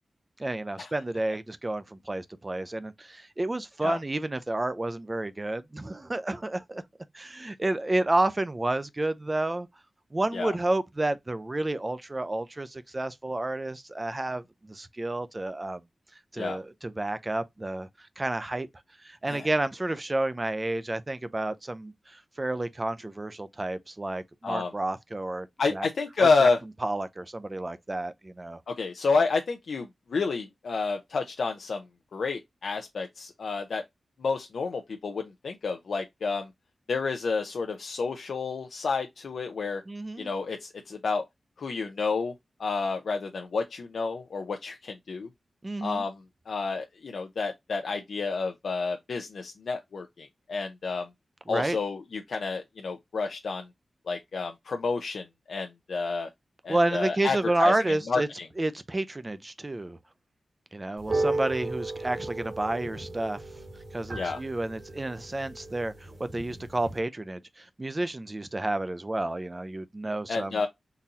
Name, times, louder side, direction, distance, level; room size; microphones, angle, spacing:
voice 1, 0.4-6.8 7.1-9.7 10.1-15.8 16.3-17.9 18.2-18.7 19.0-25.9 26.2-26.5 26.8-28.6 39.9-40.3 45.6-46.1 51.5-51.8 56.7-58.3 58.6-60.0 60.7-63.4 63.9-70.6, right 2 dB, 20° right, 0.4 m, -30 dB
voice 2, 25.6-26.6 28.7-31.8 32.1-33.8 34.2-36.5 36.9-39.8 40.2-41.2 41.6-42.3 42.6-45.3 45.8-46.2 46.5-51.1 51.5-53.6 54.1-56.3 56.6-57.7 58.1-58.5 64.2-64.4 70.3-70.7, left 4 dB, 80° left, 0.5 m, -29 dB
sound 1, 61.0-67.0, right 2 dB, 55° right, 2.0 m, -35 dB
3.8 x 2.6 x 2.7 m
wide cardioid pair, 130°, 0 cm